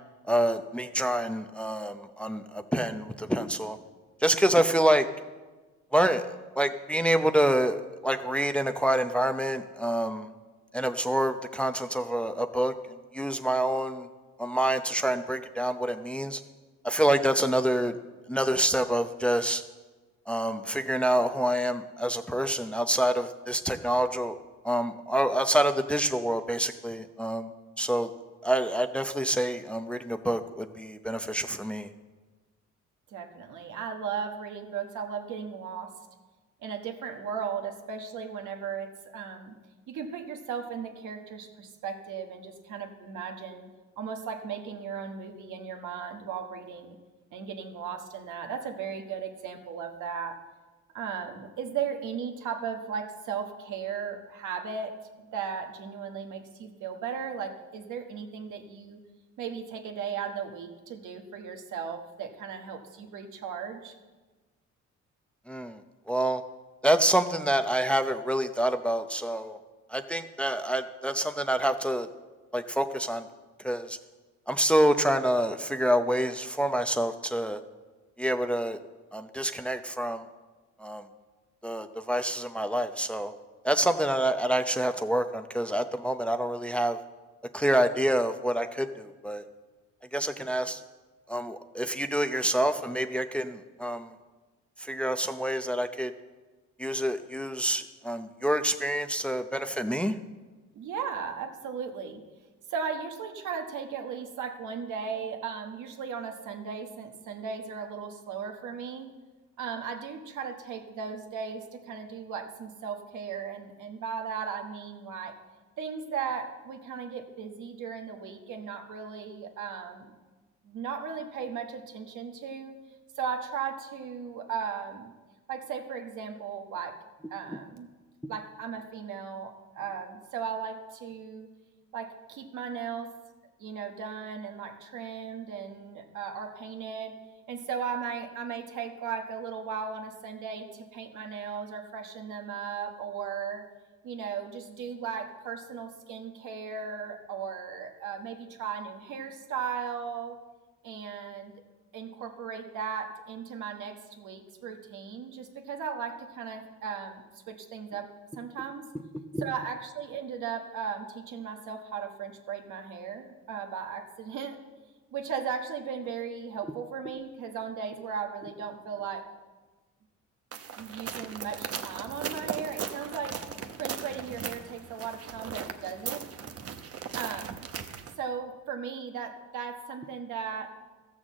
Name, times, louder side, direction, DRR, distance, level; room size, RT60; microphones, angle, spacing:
voice 1, 0.3-3.8 4.2-5.1 5.9-10.3 10.7-14.1 14.4-16.4 16.8-18.0 18.3-19.6 20.3-24.3 24.6-27.5 27.8-28.1 28.4-31.9 65.5-65.8 66.1-66.4 66.8-69.6 69.9-72.1 72.5-73.3 73.6-74.0 74.5-77.6 78.2-78.8 79.1-80.2 80.8-81.0 81.6-83.3 83.6-87.0 87.5-89.4 90.1-90.8 91.3-94.1 94.8-96.1 96.8-100.2 127.5-127.6 159.3-159.4, right 1 dB, 5° left, 7 dB, 0.6 m, -27 dB
voice 2, 33.1-36.0 36.6-39.5 39.9-43.7 44.0-47.0 47.3-50.4 50.9-59.0 59.4-63.9 100.7-102.2 102.7-109.1 109.6-115.3 115.8-120.1 120.6-122.8 123.2-125.1 125.5-127.0 127.3-127.9 128.3-131.5 131.9-133.1 133.6-137.1 137.5-143.6 144.0-150.4 150.8-151.5 151.9-157.2 157.5-158.1 158.4-158.8 159.4-164.6 165.1-169.3 170.8-173.4 173.8-176.2 177.1-177.7 178.2-180.7, right 7 dB, 80° right, 4 dB, 1.4 m, -36 dB
sound 1, 170.5-178.1, right 7 dB, 50° right, 0.9 m, -38 dB
14.0 x 6.3 x 7.4 m, 1.3 s
cardioid pair, 90°, 30 cm